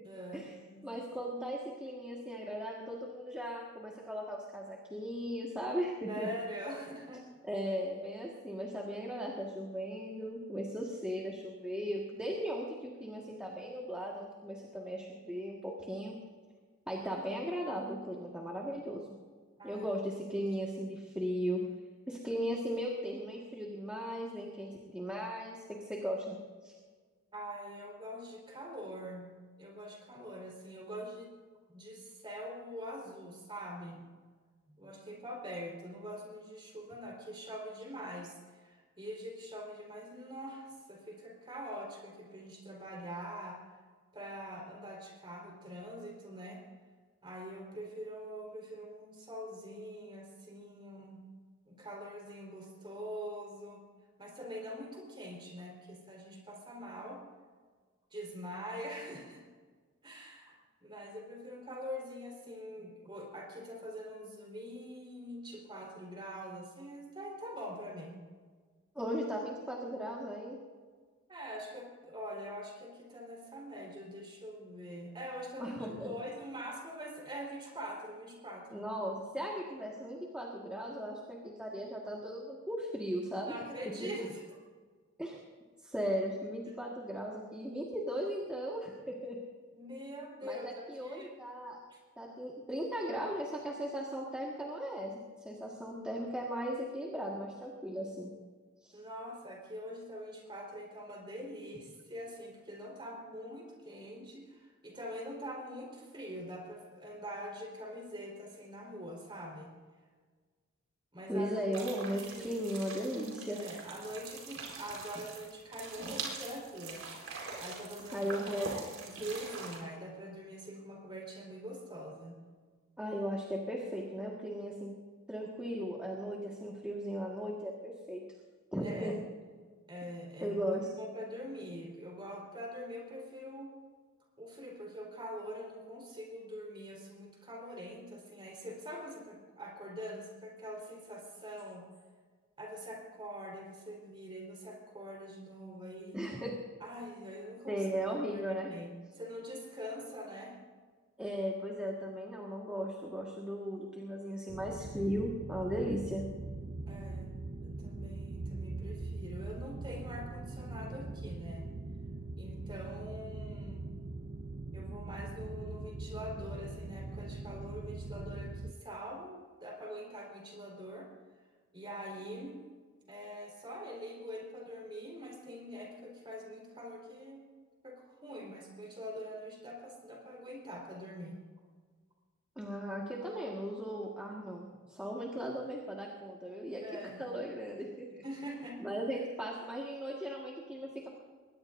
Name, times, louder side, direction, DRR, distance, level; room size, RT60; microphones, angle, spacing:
voice 1, 0.0-0.8 6.1-7.4 19.6-19.9 20.3-20.4 27.3-29.3 29.6-31.3 31.7-34.0 34.8-38.3 38.6-43.6 44.1-46.6 47.2-51.2 51.7-53.8 54.2-57.2 58.1-59.4 60.0-68.2 71.3-78.8 83.4-84.4 89.7-91.3 91.9-92.0 98.9-109.7 111.1-111.6 112.1-112.7 113.5-117.0 117.6-118.3 119.0-122.4 128.8-129.2 129.9-133.7 134.4-141.8 142.6-146.2 146.8-147.8 148.3-150.6 156.9-157.3 157.6-161.7 162.4-163.8 164.7-171.1 171.7-172.6 173.1-177.5 177.8-181.4 186.8-187.2 188.2-188.8 189.1-189.2, equal, 20° right, -1 dB, 4.3 m, -44 dB
voice 2, 0.8-6.3 7.4-16.2 16.9-19.2 19.6-21.6 22.1-26.4 26.6-26.7 34.7-34.8 68.9-70.6 75.6-76.1 78.7-83.5 84.2-84.3 85.2-85.4 85.8-89.4 90.4-91.8 92.2-98.3 98.8-99.0 111.3-113.6 118.1-118.7 123.0-124.9 125.3-128.2 128.7-129.1 130.4-130.9 146.1-146.5 147.7-148.7 151.2-156.2 182.6-188.2 188.8-191.1, equal, 5° right, -4 dB, 1.7 m, -37 dB
sound 1, 111.7-119.8, right 4 dB, 65° right, 4.4 m, -44 dB
sound 2, 154.5-168.7, right 2 dB, 40° right, 0.5 m, -42 dB
21.5 x 20.0 x 2.7 m, 1.5 s
head